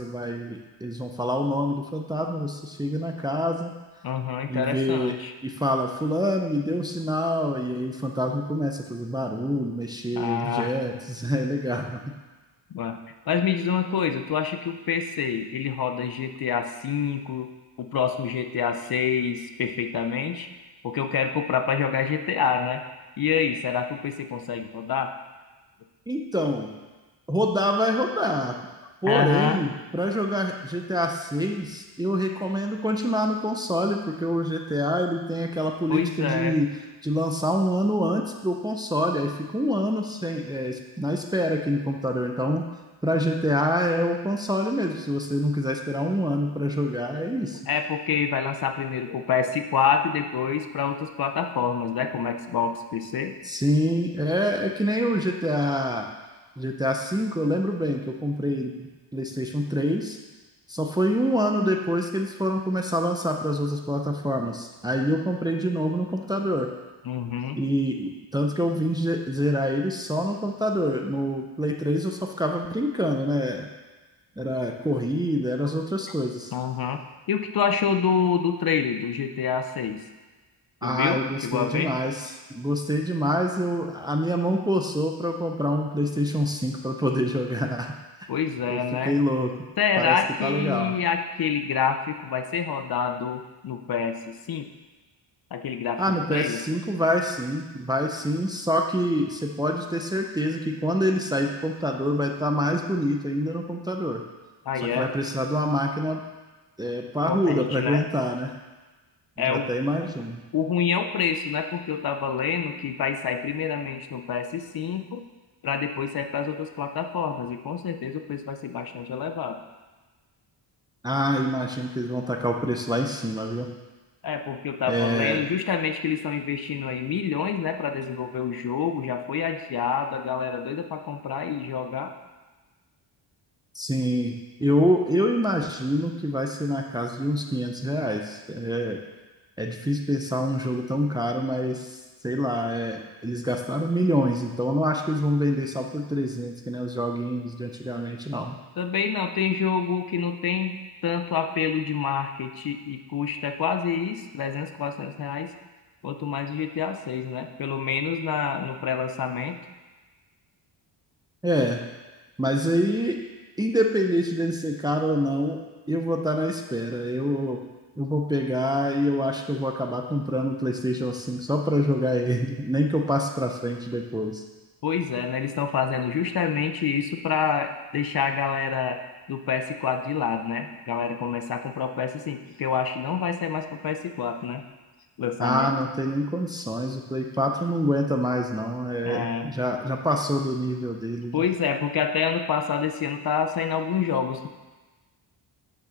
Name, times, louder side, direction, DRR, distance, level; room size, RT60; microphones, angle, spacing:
voice 1, 0.0-3.7 4.5-5.1 5.4-12.0 26.1-26.7 27.3-28.6 29.0-36.7 37.0-42.6 43.0-47.6 53.4-56.1 56.6-58.7 59.1-60.2 60.7-66.7 67.6-73.7 74.4-76.5 80.8-87.9 88.7-89.5 90.0-90.2 90.4-90.9 96.0-104.2 105.0-106.2 106.8-108.5 109.5-110.4 121.0-123.7 124.9-125.4 133.7-139.0 139.6-148.6 161.4-161.8 162.4-163.2 163.6-165.6 165.9-167.6 168.0-174.4 185.4-191.4, equal, 10° right, 3 dB, 0.4 m, -26 dB
voice 2, 4.0-5.3 10.1-10.7 12.7-13.0 13.3-17.5 17.8-20.5 20.8-22.8 23.2-25.1 29.1-29.6 35.9-36.6 47.1-47.2 47.7-53.4 67.1-67.6 76.5-77.0 77.3-80.0 80.8-81.9 88.3-89.2 89.8-94.7 95.5-96.6 104.7-105.1 107.3-108.0 109.4-109.7 110.5-115.3 115.6-119.6 124.2-132.1 148.8-155.5 156.0-159.6 174.8-179.0 179.3-184.6 185.2-185.7 189.0-189.5 191.3-194.5, left 7 dB, 50° left, 8 dB, 0.5 m, -27 dB
6.6 x 4.9 x 5.7 m, 1.2 s
wide cardioid pair, 115°, 49 cm